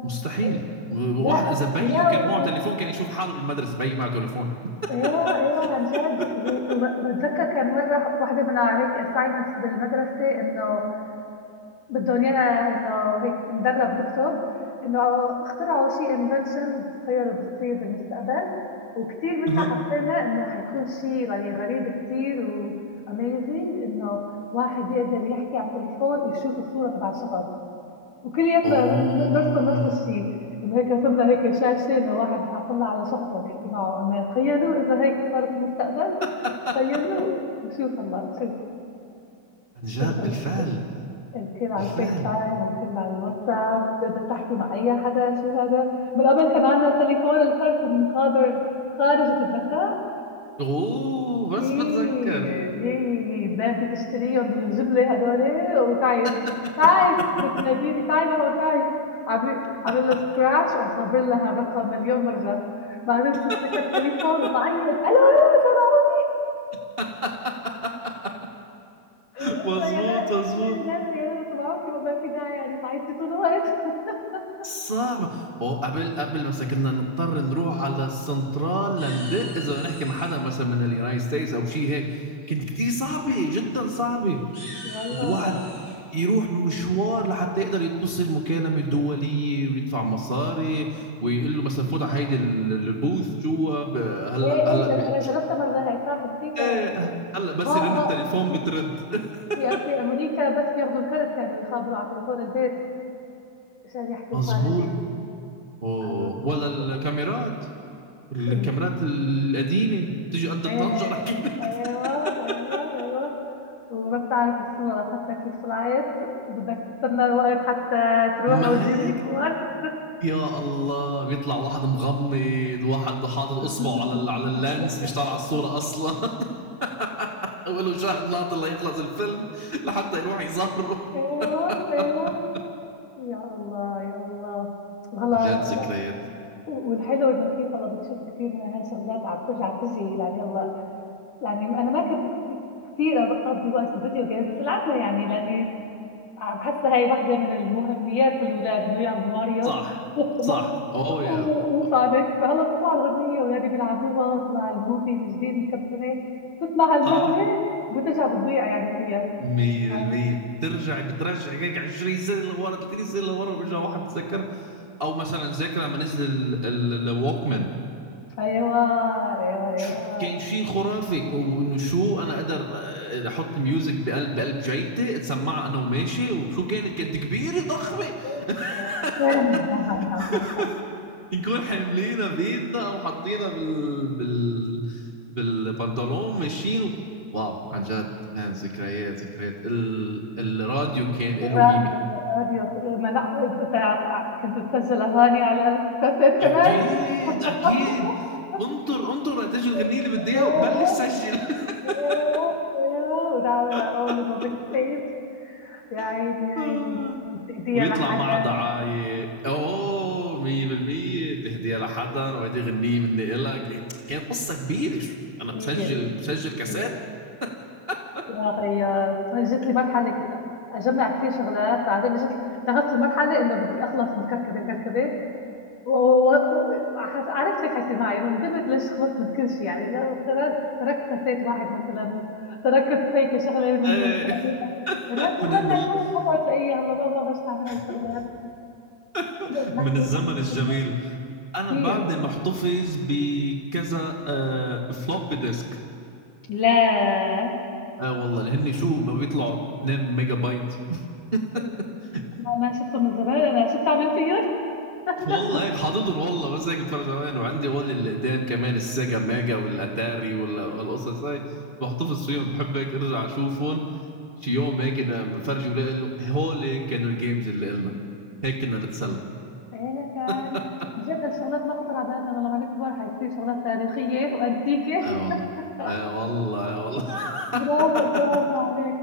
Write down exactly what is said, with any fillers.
مستحيل، وواحد لأ زباينه كان معه أحيانًا تليفون كان يشوف حاله بالمدرسة بيي معه تليفون. أيوه، أيوه عن جد ب وب باتذكّر كان مرّة واحدة من هيك assignments بالمدرسة إنه بدّن إيانا إنه هيك ندرّب نكتب، إنه اخترعوا شي invention تخيّلوا بتصير بالمستقبل، وكتير منها اهم. حسّينا إنه حيكون شي يعني غريب كتير وamazing إنه واحد يقدر يحكي على التليفون يشوف الصورة تبع شخص، وكلياتنا ن أوه! نرسم نفس الشي، إنه هيك رسمنا هيك شاشة إنه واحد حاطّلنا على شخص عم يحكي معه، إنه تخيّلوا إذا هيك صار بالمستقبل، تخيّلوا وشوف الله شوف. عن جد بالفعل، الكل على بالفعل. الFaceTime والكل على الWhatsApp، بتقدر تحكي مع أي حدا شو هذا، من قبل كان عندنا التليفون الخرز المخابر خارج بتتذكّر؟ أوه! بس باتذكّر. إي، إي بنات تشتريهم بالجملة هدول وتعي تعي بتناديني تعي لهون تعي، أعمل أعمل لها scratch وأصبر لها الرقم مليون مرّة، بعدين تمسك التليفون وتعيط ألو ألو سمعوني. مضبوط، مضبوط. ما في داعي يعني تعيطي طول الوقت. صح، وقبل قبل مثلًا كنّا نضطر نروح على السنترال لندق إذا بدنا نحكي مع حدا مثلًا من الUnited States أو شي هيك، كانت كتير صعبة، جدًا صعبة، الواحد والله. يروح مشوار لحتى يقدر يتصل مكالمة دولية ويدفع مصاري، ويقول له مثلًا فوت على هيدي ال الbooth جوا ب إيه، هلّأ هلّأ إيه أنا ب جرّبتها مرّة هيك كانت إيه، مخيفة. هلّأ بس يرن آه، آه. التليفون بترد. في في أمريكا بس بياخدوا الكرت كانوا يخابروا على تليفون البيت مشان يحكوا مضبوط، مخارجي. و الله. والّا الكاميرات، الكاميرات القديمة بتيجي قد الطنجرة. إيه، أيوه، أيوه، أيوه، وما بتعرف الصورة حتى كيف طلعت، وبدك تستنى الوقت حتى تروح أو ما تجيب هيك، الصور. يا الله! بيطلع واحد مغمض، واحد حاطط إصبعه على ال على الlens مش طالعة الصورة أصلًا. وله شاهد ناطر ليخلص الفيلم لحتى يروح يظهره. أيوه، أيوه. يا الله، يا الله. جد وهلّأ ذكريات. و والحلو إنه كيف والله بتشوف كتير من هالشغلات عم ترجع تيجي يعني هلّأ يعني أنا ما كنت كتير باقضّي وقت بالفيديو games بس العبها يعني لإني عم باحسّها هي واحدة من المهمّيات للولاد إنه يلعبوا ماريو. صح، صح، oh yeah. و وصارت فهلّأ بتطلع الغنية وولادي بيلعبوها وطلع الmovie الجديد مكمّلة، بتسمع هالجملة آه. وبترجع بتضيع يعني فيها. مِيّة يعني بالمِيّة بترجعي بترجعِك هيك عشرين سنة لورا، تلاتين سنة لورا وبيرجع الواحد بيتذكّر، أو مثلًا ذاكر لمّا نزل ال ال الwalkman. أيوه، أيوه، كان أيوه. شي خرافي، وإنه شو أنا أقدر أحط music بقلب بقلب جيبتي أتسمّعها أنا وماشي، وشو كانت كانت كبيرة ضخمة. نكون حاملينها بإيدنا أو حاطّينها بال بال بالبنطلون ماشيين و واو! عن جد man ذكريات، ذكريات ال الراديو كان إله قيمة. الراديو الراديو لمّا نحن كنت ع كنت تسجّل أغاني على الكاسيت كمان. أكيد، أكيد. انطر، انطر لتيجي الغنيّة اللي بدّي إياها وبلّش سجّل. أيوه، أيوه ونعمل أول ما بالتيب يا عيني، يا عيني تهديها ويطلع معها لحدا. دعاية، أوه! مِيّة بالمِيّة تهديها لحدا وهيدي غنيّة منّي إلك، كانت قصّة كبيرة، ش أنا مسجّل مسجّل كاسيت. يا خيّاط، أنا جات لي مرحلة كنت أجمّع كتير شغلات، بعدين إجت بلغت المرحلة إنه بدي أخلص من كركبة، كركبة و و و ح عرفت هيك حيصير معي، وندمت ليش خلصت من كل شي يعني لو تركت تركت كاسيت واحد مثلًا، تركت هيك شغلة من إيه. من ال ما تلاقيها والله بلشت أعمل هالشغلات. من الزمن الجميل. أنا كتير. بعدني محتفظ بكذا آآ floppy disk. لا. آه والله، اللي هن شو ما بيطلعوا اتنين ميجا بايت. أنا ما شُفتهم من زمان، أنا شو بتعمل فيهم؟ والله هيك حاططهم والله بس هيك باتفرّج عليهم، وعندي هول اللي قدام كمان السيجا ميجا والأتاري وال والقصص هاي، باحتفظ فيهم، باحب هيك أرجع أشوفهم شي يوم هيك ن بافرجي ولادي أقول لهم هول كانوا الgames اللي إلنا، هيك كنّا نتسلّى. إيه كان عن جد هالشغلات ما خطر على بالنا إنه لمّا نكبر حيصير شغلات تاريخية وأنتيكة. آه والله، آه والله، آه والله. برافو، برافو عليك.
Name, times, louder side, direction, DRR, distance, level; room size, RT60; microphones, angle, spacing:
voice 1, 0.0-4.5 5.2-5.3 6.2-6.3 19.5-19.7 28.6-30.0 36.6-36.7 39.7-40.8 41.8-42.3 50.6-52.5 56.6-56.7 67.0-68.3 69.4-70.8 74.6-84.4 85.1-85.7 86.1-95.1 96.5-99.2 99.5-99.6 104.3-104.9 105.8-107.5 108.3-111.7 112.7-113.0 118.5-119.1 120.2-126.5 126.8-127.3 127.6-131.0 132.0-132.1 135.4-136.1 149.6-150.0 150.4-151.5 157.0-157.3 159.4-164.5 165.0-167.7 169.8-179.3 180.2-180.7 181.3-185.1 185.3-186.9 187.3-191.9 196.4-198.1 198.6-202.0 203.7-204.1 206.5-207.2 207.7-213.8 214.1-216.9 217.4-217.5 217.9-218.2 233.8-234.4 234.9-235.9 237.7-238.0 239.1-240.9 241.5-245.6 248.0-250.6 250.9-251.0 251.3-251.6 252.0-252.2 255.2-261.4 261.8-263.8 264.4-267.9 268.4-269.2 270.3-270.9 275.0-275.4 275.8-277.6, right 1 dB, 25° right, 0 dB, 1.7 m, -26 dB
voice 2, 1.2-1.5 1.8-2.5 4.9-10.8 11.9-14.4 14.8-18.5 19.0-22.7 23.1-24.2 24.5-27.4 28.2-30.3 30.6-36.2 36.7-37.4 37.8-38.5 40.0-40.4 41.3-45.9 46.1-48.6 49.0-49.9 51.6-56.4 56.8-58.9 59.3-59.6 59.8-62.6 62.9-63.5 64.0-66.2 69.3-70.2 70.6-74.4 84.8-85.6 94.4-96.9 97.6-98.1 99.6-102.7 103.9-104.9 106.0-106.3 108.5-108.7 110.6-111.3 111.6-113.3 113.9-115.4 115.6-116.8 117.0-119.6 119.8-119.9 123.6-123.7 124.8-125.1 131.1-132.4 133.2-134.7 135.1-135.9 136.7-138.0 138.4-140.7 141.4-142.2 142.5-142.6 143.0-145.7 146.4-149.7 150.2-150.6 151.0-156.2 156.6-157.6 157.9-159.3 159.9-160.2 163.6-163.8 168.4-170.3 178.2-178.4 178.7-178.9 179.2-180.7 191.4-191.8 192.1-196.9 197.3-197.4 197.6-197.7 199.7-201.0 201.8-205.0 205.5-207.0 207.5-208.6 215.5-215.9 216.6-216.8 218.3-220.4 220.7-222.4 222.7-225.1 225.9-230.5 230.8-232.2 232.4-234.8 235.1-238.2 239.5-240.2 240.5-240.7 241.7-242.1 246.5-247.5 251.6-251.7 252.5-254.5 255.1-255.4 269.7-270.6 270.9-275.0 275.8-275.9 277.5-278.9, left 4 dB, 90° left, 1 dB, 4.7 m, -24 dB
sound 1, 78.0-78.6 79.0-80.3 81.8-82.2 82.6-82.8 83.1-83.2 83.6-83.8 84.4-86.0, left 1 dB, 40° left, 7.9 m, -40 dB
29.5 x 26.0 x 7.2 m, 2.5 s
omnidirectional pair, 3.5 m